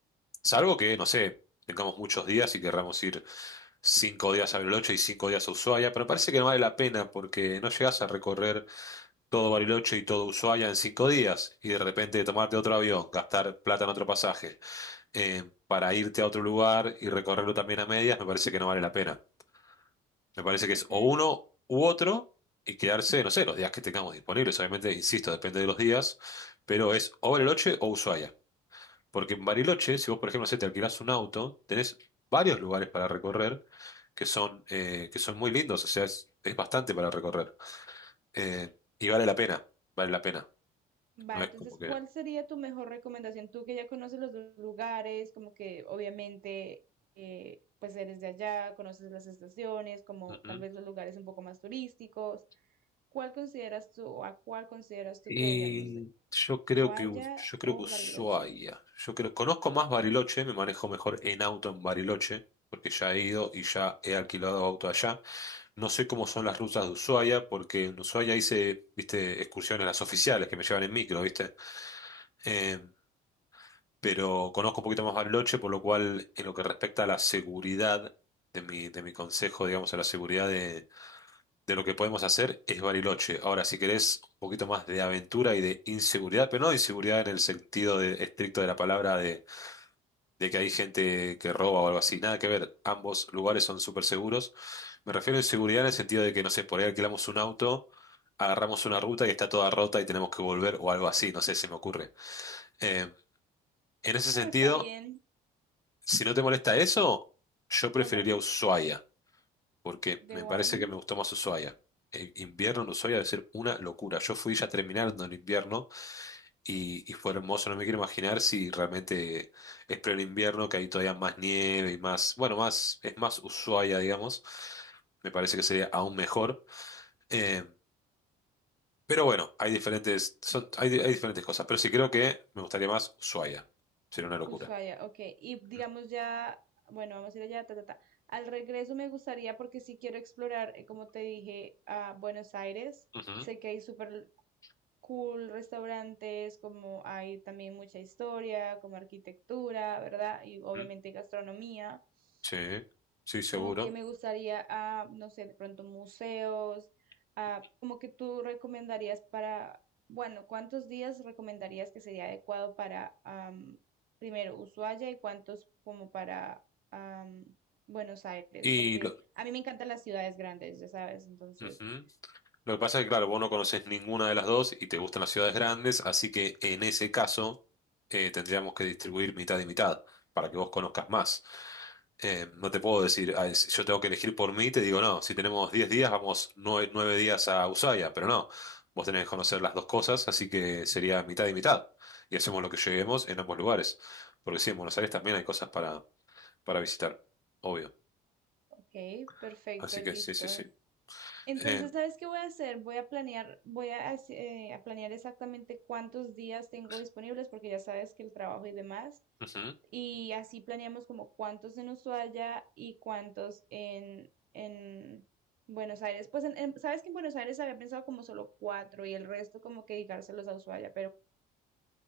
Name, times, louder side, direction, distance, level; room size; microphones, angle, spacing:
voice 1, 0.4-1.3 1.7-9.1 9.3-19.2 20.4-21.4 21.7-22.2 22.7-28.3 28.7-28.9 29.1-31.9 32.3-38.7 39.0-39.6 40.0-40.4 41.3-41.5 41.8-41.9 50.4-50.6 55.3-62.4 62.8-68.7 69.1-72.9 73.5-73.7 74.0-78.1 78.5-81.3 81.7-89.8 90.4-98.1 98.4-103.1 104.0-104.8 106.1-107.2 107.7-109.0 109.8-111.7 112.1-125.0 125.3-127.7 129.1-133.6 134.1-134.5 143.1-143.5 150.8-150.9 152.4-152.8 153.3-153.9 168.6-169.1 171.6-172.1 172.7-177.5 178.1-180.0 180.4-196.0 196.4-197.1 197.6-197.9 199.8-200.6 201.1-201.8 206.9-207.0 209.5-209.7, left 3 dB, 20° left, 0.4 m, -30 dB
voice 2, 41.2-46.8 47.2-47.6 47.8-52.4 53.1-56.0 56.8-58.5 104.3-105.2 108.0-108.4 110.2-110.9 134.5-136.6 136.9-138.0 138.3-143.0 143.4-144.2 145.0-152.0 153.6-156.8 157.4-159.8 160.1-163.8 164.2-166.6 166.9-167.4 167.9-171.8 198.9-200.7 201.5-209.1 209.9-214.3 214.5-215.2 215.7-221.1, right 10 dB, 60° right, 0.5 m, -40 dB
4.0 x 2.6 x 3.8 m
cardioid pair, 110°, 17 cm